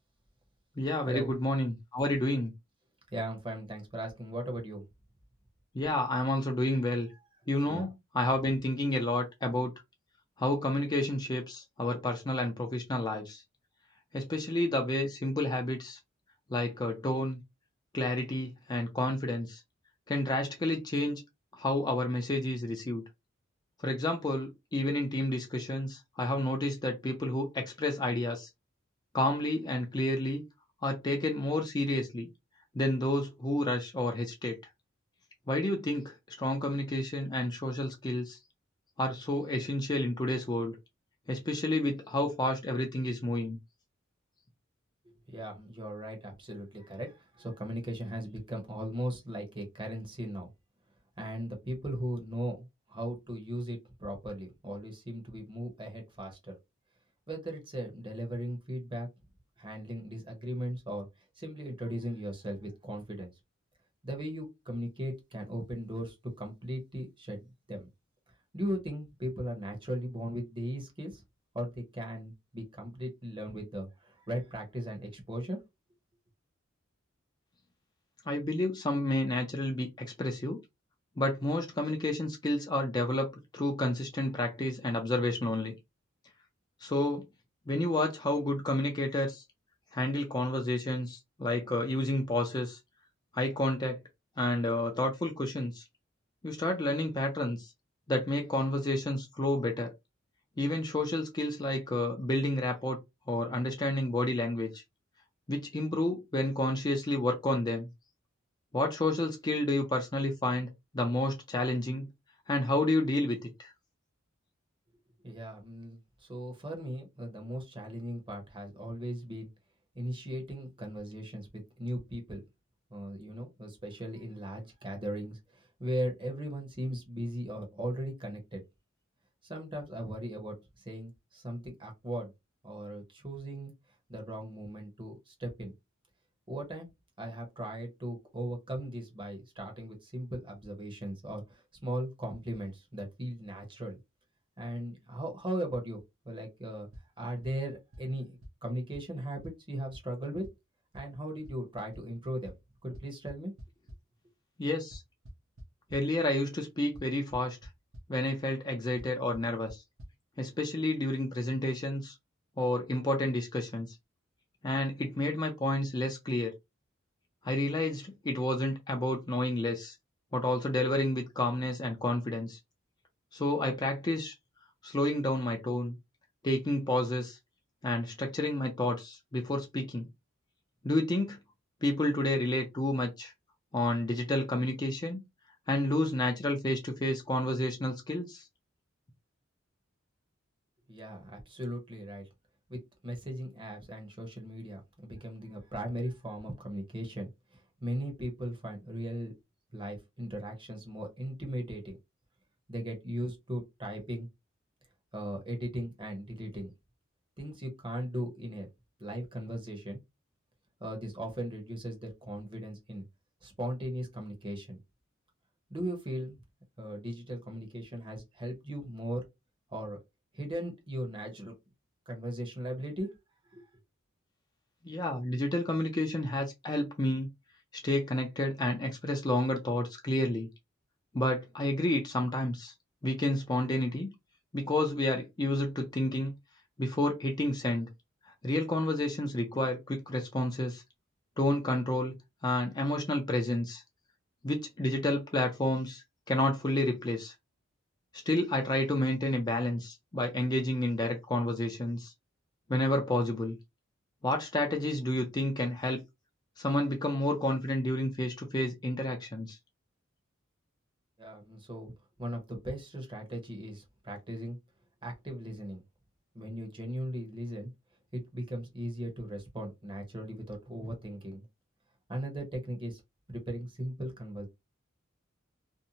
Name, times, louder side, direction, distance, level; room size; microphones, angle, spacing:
voice 1, 0.8-2.5 5.7-7.1 7.5-9.7 10.4-13.4 14.1-16.0 16.5-17.4 17.9-19.6 20.1-21.2 21.5-23.0 23.8-28.5 29.1-30.4 30.8-32.3 32.7-34.5 35.5-38.4 39.0-40.8 41.3-43.6 78.3-80.6 81.2-85.8 86.8-87.2 87.7-89.4 89.9-92.8 93.3-94.0 94.4-95.8 96.4-97.7 98.1-99.9 100.6-103.0 103.3-104.8 105.5-107.9 108.7-110.7 110.9-112.1 112.5-113.7 154.6-155.0 155.9-157.6 158.1-159.8 160.4-162.1 162.6-163.9 164.6-166.5 167.4-169.9 170.3-172.6 173.3-174.3 174.8-176.0 176.4-177.4 177.8-180.1 180.8-181.4 181.8-183.3 183.7-185.2 185.7-188.4 224.8-227.3 227.7-230.5 231.1-232.7 233.0-234.1 234.5-236.3 236.8-237.9 238.4-240.8 241.4-242.1 242.4-243.8 244.4-247.3 248.3-252.1 252.7-253.6 254.2-256.0 256.6-259.6, left 1 dB, 20° left, 0.4 m, -30 dB
voice 2, 3.1-4.8 7.6-7.9 45.3-50.5 51.2-56.5 57.3-59.1 59.6-61.1 61.4-63.3 64.0-67.9 68.5-71.2 71.5-75.6 115.2-119.5 119.9-122.4 122.9-128.6 129.4-132.3 132.6-133.7 134.1-135.7 136.5-136.9 137.2-144.0 144.6-146.0 146.2-146.9 147.2-150.4 150.9-152.5 152.8-153.5 190.9-192.2 192.7-199.3 199.7-202.0 202.7-204.3 205.1-206.7 207.4-208.7 209.0-210.0 210.8-213.0 213.4-214.8 215.7-216.4 216.8-219.2 219.7-220.0 220.3-221.5 222.1-223.1 223.5-223.7 261.2-261.9 262.2-264.6 265.0-265.8 266.3-267.7 268.1-271.5 272.1-273.0 273.3-274.5, right 1 dB, 25° right, 0.9 m, -38 dB
sound 1, 146.9-147.0 147.4-147.5 147.9-148.0 148.4-148.5 148.9-149.0 149.4-149.5 149.9-150.0 150.4-150.5 150.9-151.0 151.4-151.5 151.9-152.0 152.4-152.5 152.9-153.9 154.9-156.0 156.9-157.0 157.3-157.7 157.9-158.0 159.0-159.1 159.3-159.4 159.7-159.8 160.0-160.1, equal, 75° right, 0.7 m, -46 dB
2.6 x 2.1 x 2.7 m
head